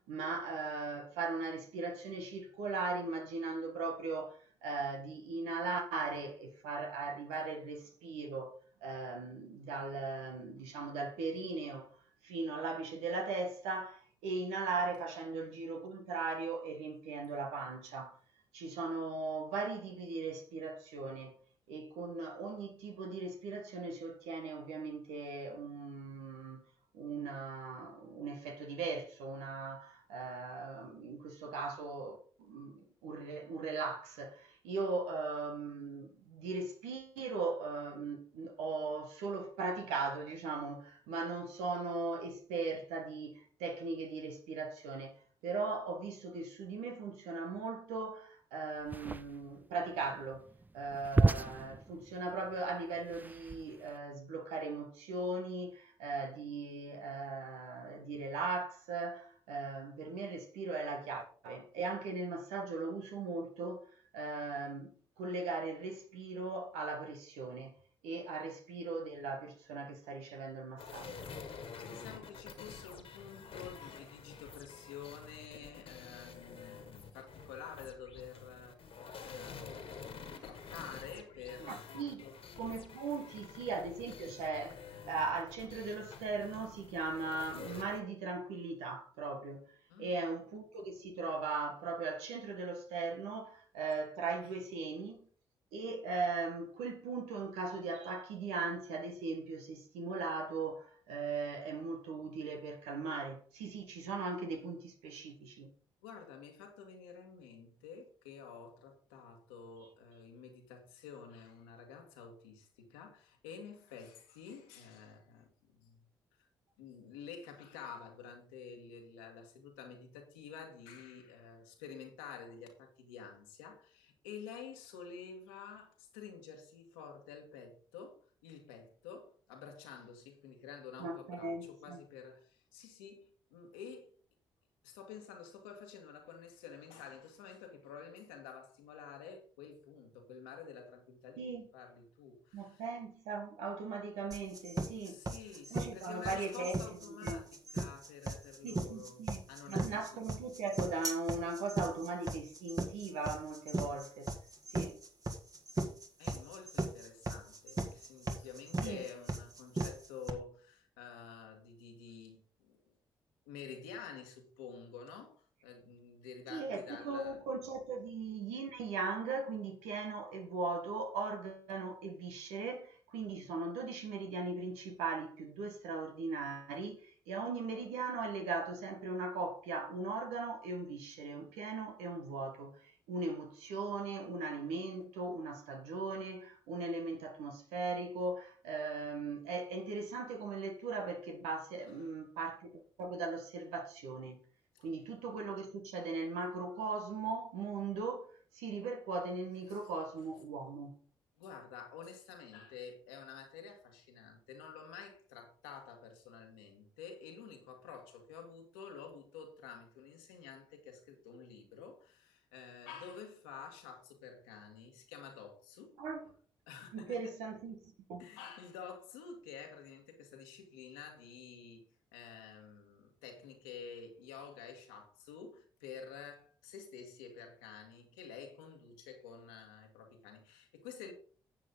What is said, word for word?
ma eh, fare una respirazione circolare immaginando proprio eh, di inalare e far arrivare il respiro eh, dal, diciamo, dal perineo fino all'apice della testa e inalare facendo il giro contrario e riempiendo la pancia. Ci sono vari tipi di respirazione e con ogni tipo di respirazione si ottiene ovviamente un, una, un effetto diverso, una, eh, in questo caso un, un relax. Io ehm, di respiro ehm, ho solo praticato, diciamo, ma non sono esperta di tecniche di respirazione, però ho visto che su di me funziona molto ehm, praticarlo. Uh, funziona proprio a livello di uh, sbloccare emozioni, uh, di, uh, di relax. Uh, per me il respiro è la chiave e anche nel massaggio lo uso molto, uh, collegare il respiro alla pressione e al respiro della persona che sta ricevendo il massaggio. Pensavo che ci fosse un punto di digitopressione eh, particolare da dover Sì, come punti, sì, ad esempio c'è uh, al centro dello sterno, si chiama mare di tranquillità proprio, e è un punto che si trova proprio al centro dello sterno, uh, tra i due seni, e um, quel punto in caso di attacchi di ansia, ad esempio, se stimolato, uh, è molto utile per calmare. Sì, sì, ci sono anche dei punti specifici. Guarda, mi hai fatto venire in mente che ho trattato eh, in meditazione una ragazza autistica e in effetti eh, le capitava durante il, la, la seduta meditativa di eh, sperimentare degli attacchi di ansia e lei soleva stringersi forte al petto, il petto, abbracciandosi, quindi creando un autoabbraccio quasi per... Sì, sì, e... Sto pensando, sto facendo una connessione mentale in questo momento che probabilmente andava a stimolare quel punto, quel mare della tranquillità di cui parli tu. Ma pensa, automaticamente, sì. Sì, sì, perché è una risposta automatica per, per sì, loro. Sì, sì. Ma nascono tutti, ecco, da una cosa automatica istintiva molte volte, sì. È molto interessante, sì, ovviamente sì. È un concetto uh, di... di, di meridiani, suppongo, no? Eh, derivanti sì, è dal... tutto un concetto di yin e yang, quindi pieno e vuoto, organo e viscere, quindi sono dodici meridiani principali più due straordinari e a ogni meridiano è legato sempre una coppia, un organo e un viscere, un pieno e un vuoto, un'emozione, un alimento, una stagione, un elemento atmosferico. Ehm, è, è interessante come lettura perché base, mh, parte proprio dall'osservazione, quindi tutto quello che succede nel macrocosmo mondo si ripercuote nel microcosmo uomo. Guarda, onestamente è una materia affascinante, non l'ho mai trattata personalmente e l'unico approccio che ho avuto l'ho avuto tramite un insegnante che ha scritto un libro Eh, dove fa shiatsu per cani, si chiama Dotsu. Interessantissimo. Il Dotsu, che è praticamente questa disciplina di ehm, tecniche yoga e shiatsu per se stessi e per cani, che lei conduce con uh, i propri cani. E questo è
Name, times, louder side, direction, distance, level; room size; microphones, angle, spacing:
voice 1, 0.1-8.5 8.8-11.9 12.2-18.1 18.5-21.3 21.7-26.6 26.9-50.5 50.7-63.8 64.1-64.9 65.2-67.7 68.0-71.3 81.7-82.2 82.6-84.8 85.1-89.7 90.0-95.2 95.7-105.7 131.0-132.0 141.4-141.7 142.5-145.2 145.7-147.5 148.6-149.4 149.7-154.3 154.7-155.0 158.8-159.0 166.5-194.4 194.8-200.9 216.0-216.3 216.9-217.8 218.1-218.2, right 3 dB, 80° right, 1.5 m, -39 dB
sound 1, 48.8-54.0, right 3 dB, 15° right, 0.4 m, -34 dB
sound 2, 70.8-88.0, left 6 dB, 60° left, 1.7 m, -49 dB
voice 2, 71.5-78.8 79.2-82.4 82.8-82.9 89.9-90.2 106.0-116.1 116.8-134.1 134.8-141.4 141.7-142.8 145.0-150.3 156.2-162.8 163.5-167.4 191.8-192.1 194.7-194.9 199.7-199.8 201.4-216.0 216.7-217.2 218.2-231.1, left 7 dB, 85° left, 1.6 m, -50 dB
sound 3, 144.3-160.3, right 2 dB, 35° right, 2.0 m, -37 dB
10.5 x 7.5 x 3.9 m
hypercardioid pair, 40°, 11 cm